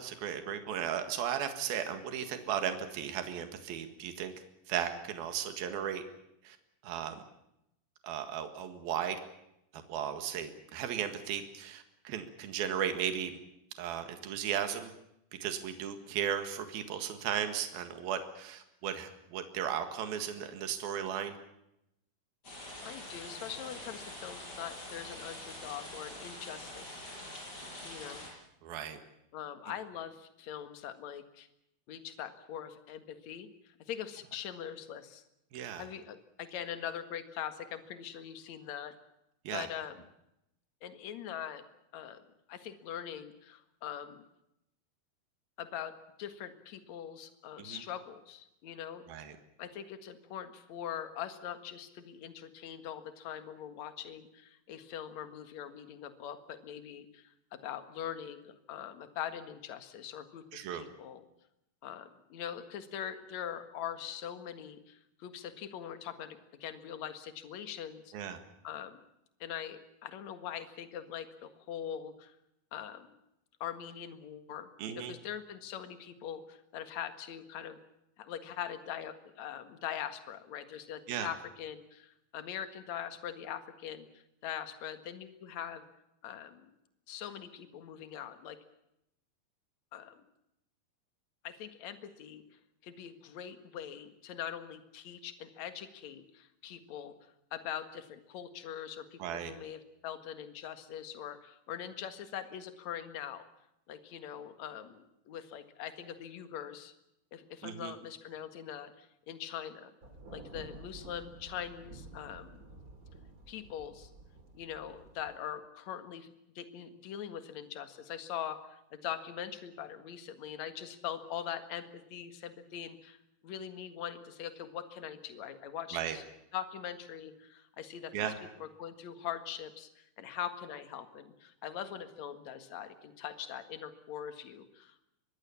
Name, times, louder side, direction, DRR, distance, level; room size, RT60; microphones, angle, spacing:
voice 1, 0.0-4.3 4.7-6.0 6.5-6.6 6.8-7.2 8.0-9.2 9.9-13.3 13.8-14.9 15.4-21.4 28.6-29.0 35.5-35.9 39.5-39.7 47.6-47.8 49.1-49.3 60.5-60.8 68.1-68.4 74.8-75.1 81.1-81.3 99.2-99.5 107.6-107.9 125.9-126.2 128.1-128.4, right 9 dB, 75° right, 8 dB, 3.6 m, -35 dB
sound 1, 22.4-28.3, left 1 dB, 25° left, 7.7 m, -45 dB
voice 2, 22.8-27.1 27.8-28.2 29.3-31.5 31.9-35.2 35.8-38.9 39.5-40.0 40.8-41.6 41.9-44.2 45.6-45.9 46.2-49.1 49.6-61.2 61.8-68.3 68.6-69.0 69.4-72.4 72.7-73.2 73.6-77.8 78.2-85.8 86.2-86.7 87.1-88.6 89.9-90.2 91.4-92.4 92.8-97.2 97.5-103.5 103.9-106.9 107.3-109.9 110.3-112.6 113.5-114.1 114.5-123.2 123.4-126.2 126.5-128.3 128.6-135.1, left 9 dB, 55° left, 9 dB, 2.7 m, -42 dB
Thunder, 110.0-115.4, right 2 dB, 25° right, 3.0 m, -51 dB
24.0 x 22.0 x 7.1 m, 0.83 s
omnidirectional pair, 4.4 m